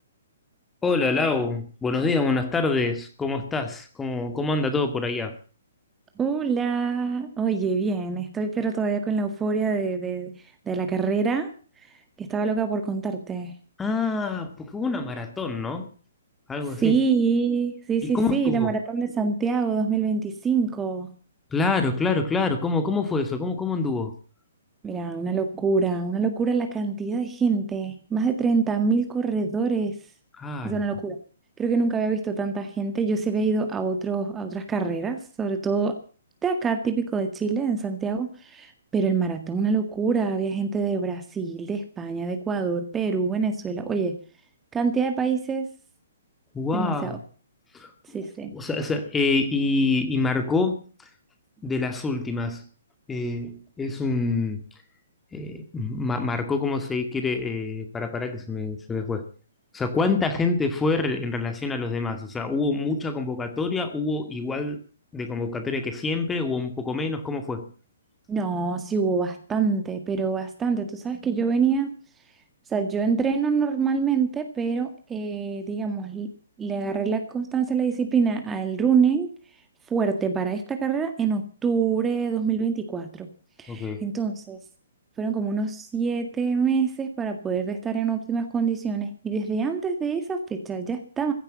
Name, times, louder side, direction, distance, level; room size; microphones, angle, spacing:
voice 1, 0.8-5.4 13.8-15.9 16.5-16.9 18.0-18.7 21.5-24.2 30.4-30.8 46.5-47.2 47.7-47.9 48.5-50.8 51.6-52.6 53.1-54.6 55.3-59.3 59.7-64.8 65.1-67.7 83.7-84.1, left 3 dB, 10° left, 2.1 m, -26 dB
voice 2, 6.2-10.3 10.7-11.5 12.2-13.5 16.8-21.1 24.8-30.0 30.6-31.2 31.6-36.0 36.4-44.2 44.7-45.7 46.7-47.2 48.1-48.5 68.3-71.9 72.7-76.3 76.6-79.3 79.9-83.3 83.6-84.6 85.2-91.3, right 5 dB, 15° right, 1.9 m, -25 dB
16.0 x 10.5 x 7.6 m
figure-of-eight pair, 125°, 0 cm